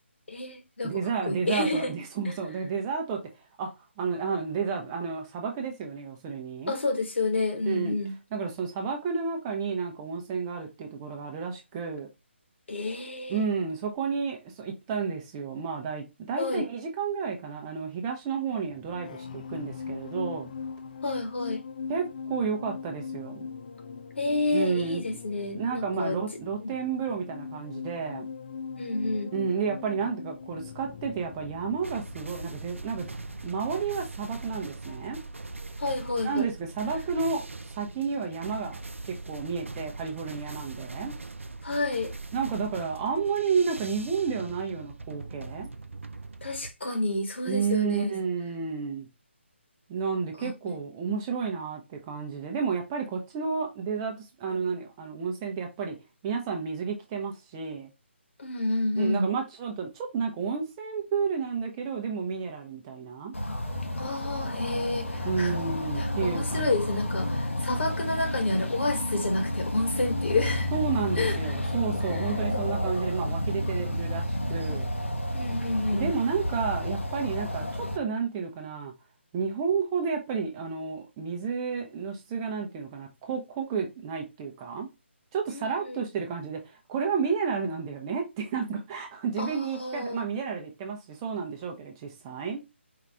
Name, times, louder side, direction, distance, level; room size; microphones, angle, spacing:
voice 1, 0.3-0.9 1.2-1.9 2.2-2.3 6.7-8.1 12.7-13.4 16.4-16.6 21.0-21.6 24.2-26.2 26.6-26.7 28.8-29.3 35.8-36.5 41.6-42.1 46.4-48.1 50.4-50.8 58.4-59.3 64.0-65.5 66.0-70.7 71.2-71.4 72.1-72.3 75.3-76.1 85.5-86.0 89.4-90.2, left 2 dB, 65° left, 1.3 m, -29 dB
voice 2, 0.8-3.2 3.6-3.7 4.0-6.8 7.7-8.0 8.3-12.1 13.3-20.5 21.9-23.5 24.5-25.0 25.5-28.3 29.3-33.1 33.4-35.2 36.2-37.4 37.7-38.8 39.1-41.1 42.3-45.7 47.4-49.1 49.9-56.0 56.2-57.9 59.0-63.3 65.2-66.7 70.7-74.9 75.9-77.7 77.9-78.9 79.3-84.9 85.3-92.6, right 5 dB, 20° right, 0.7 m, -31 dB
sound 1, 18.7-35.3 35.6-35.9, left 5 dB, 40° left, 0.3 m, -41 dB
sound 2, 31.8-46.7, right 3 dB, 80° right, 0.4 m, -41 dB
sound 3, 63.3-78.0, left 1 dB, 85° left, 1.0 m, -30 dB
4.7 x 2.4 x 3.4 m
figure-of-eight pair, 145°, 7 cm